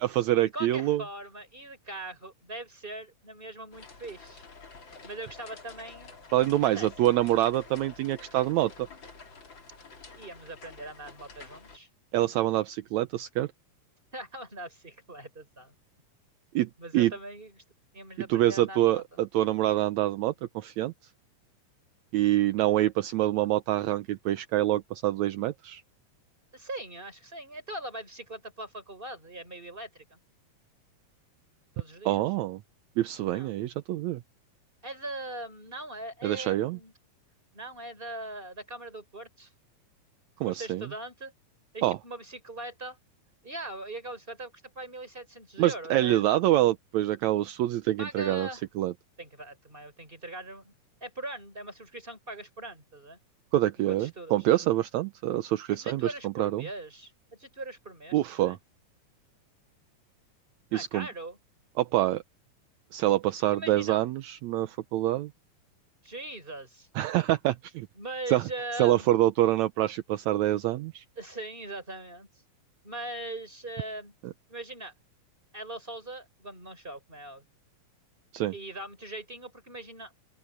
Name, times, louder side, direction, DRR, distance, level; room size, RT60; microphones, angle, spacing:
voice 1, 0.0-1.0 6.3-8.9 12.1-13.5 16.5-17.1 18.2-20.9 22.1-25.8 32.0-32.6 33.0-34.2 36.2-36.8 40.4-40.9 41.8-42.0 45.6-48.5 48.8-48.9 53.5-56.7 58.1-58.6 60.7-61.1 61.8-62.2 62.9-65.3 66.9-67.9 68.3-68.4 68.8-71.0 78.3-78.5, right 14 dB, 75° right, 1.7 m, -26 dB
voice 2, 0.5-4.4 5.0-6.1 6.6-6.9 10.2-11.9 14.1-15.7 16.8-17.5 17.9-19.2 26.5-30.2 31.8-32.2 33.3-33.5 34.8-36.9 37.5-39.5 40.4-41.3 41.7-43.0 43.4-46.3 48.0-48.6 49.2-50.7 51.0-53.2 54.0-54.4 55.7-57.1 57.4-58.6 60.7-61.4 63.5-64.0 66.0-66.9 68.0-69.1 71.2-72.3 72.8-74.1 74.5-74.9 75.5-77.4 78.5-80.1, right 2 dB, 15° right, 6.0 m, -41 dB
sound 1, 3.7-11.8, left 4 dB, 35° left, 3.5 m, -49 dB
open air
omnidirectional pair, 4.0 m